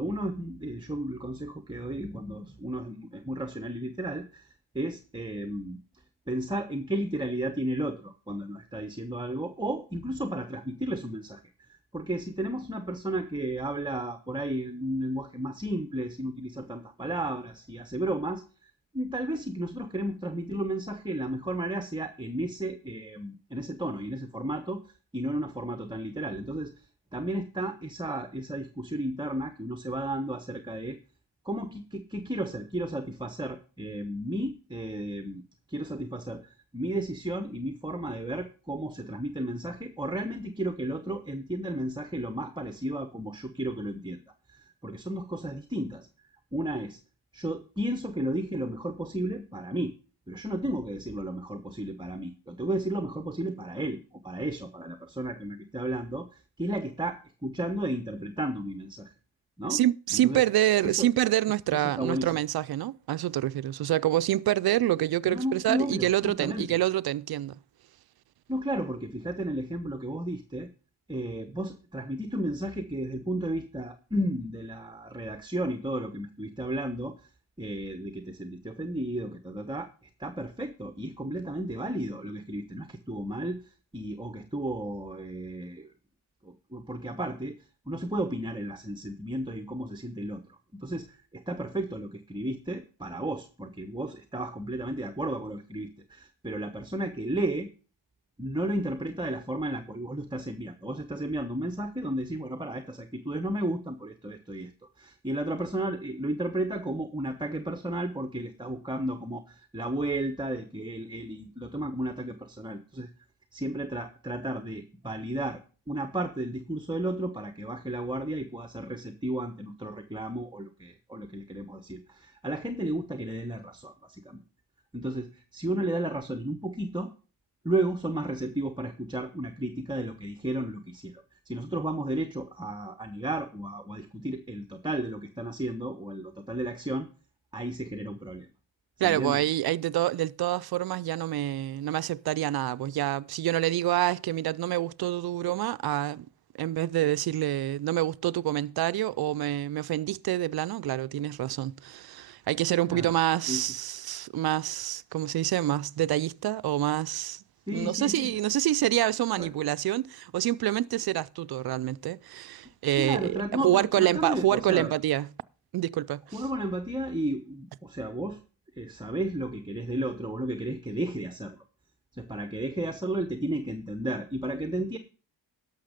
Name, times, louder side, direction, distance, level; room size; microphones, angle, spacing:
voice 1, 0.0-5.8 6.3-11.4 11.7-26.9 27.1-31.0 31.4-35.4 35.7-44.2 44.5-46.1 46.5-47.0 47.3-49.9 50.3-59.1 59.6-59.8 60.1-60.4 60.8-61.1 61.7-62.4 65.2-66.8 68.5-70.7 71.1-77.3 77.6-79.9 80.2-85.9 86.4-87.5 87.9-97.7 98.4-104.7 105.0-113.1 113.5-115.6 115.9-124.4 124.9-127.1 127.6-137.1 137.5-138.5 139.0-139.4 152.9-153.1 153.5-153.6 157.7-158.3 159.4-159.5 162.9-164.9 166.3-168.4 168.7-171.6 172.1-175.0, right 1 dB, 10° right, 0.9 m, -33 dB
voice 2, 59.7-67.6 139.0-146.3 146.6-157.4 157.7-165.3 165.7-166.4, right 13 dB, 60° right, 0.5 m, -27 dB
11.5 x 6.4 x 5.1 m
cardioid pair, 70°, 44 cm